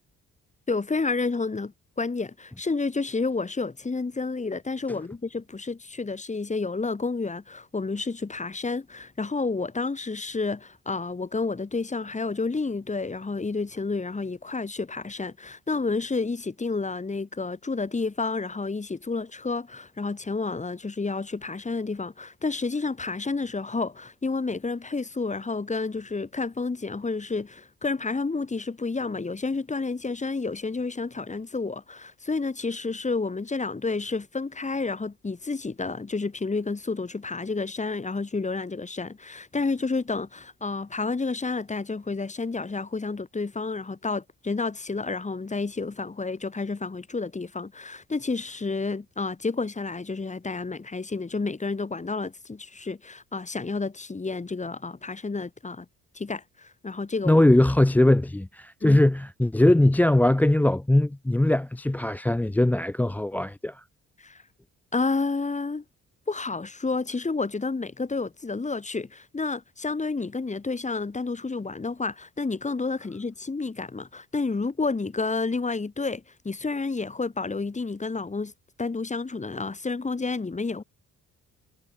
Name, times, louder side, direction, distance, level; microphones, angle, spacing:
voice 1, 0.7-55.9 56.1-57.4 58.8-59.0 64.2-64.4 64.9-65.8 66.3-78.5 78.8-80.8, left 3 dB, 25° left, 3.8 m, -30 dB
voice 2, 57.3-63.8, left 1 dB, 5° left, 0.5 m, -21 dB
cardioid pair, 90°, 30 cm